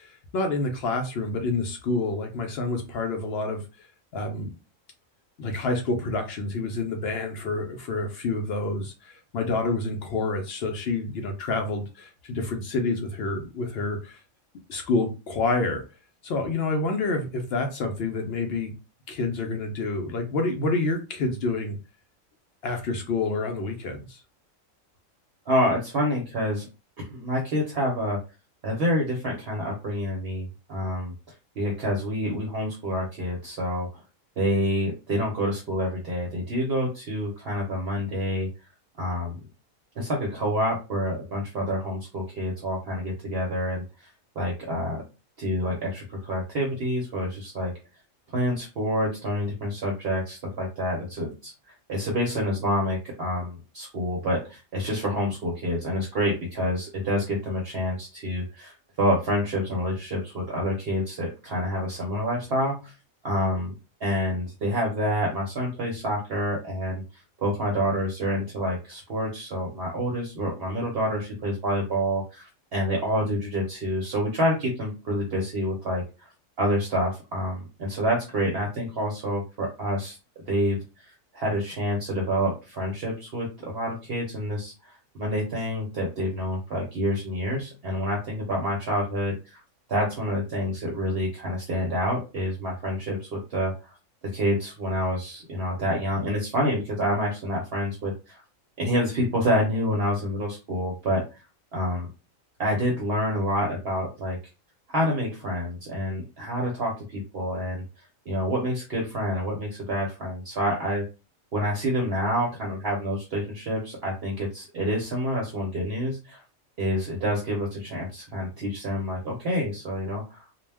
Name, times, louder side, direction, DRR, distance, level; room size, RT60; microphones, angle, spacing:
voice 1, 0.0-3.9 4.1-4.5 5.4-14.2 14.7-15.8 16.2-18.7 19.1-21.8 22.6-24.2, left 3 dB, 60° left, 4 dB, 0.7 m, -28 dB
voice 2, 25.5-26.7 27.0-28.2 28.6-31.1 31.6-33.9 34.4-38.5 39.0-39.4 40.0-44.1 44.4-45.0 45.4-47.7 48.3-51.5 51.9-62.9 63.2-63.7 64.0-67.0 67.4-76.3 76.6-80.2 80.5-89.6 89.9-93.9 94.2-98.4 98.8-101.4 101.7-102.1 102.6-104.4 104.9-107.8 108.3-111.0 111.5-116.4 116.8-120.4, equal, 55° right, -2 dB, 0.8 m, -28 dB
2.3 x 2.1 x 3.3 m, 0.30 s
omnidirectional pair, 1.3 m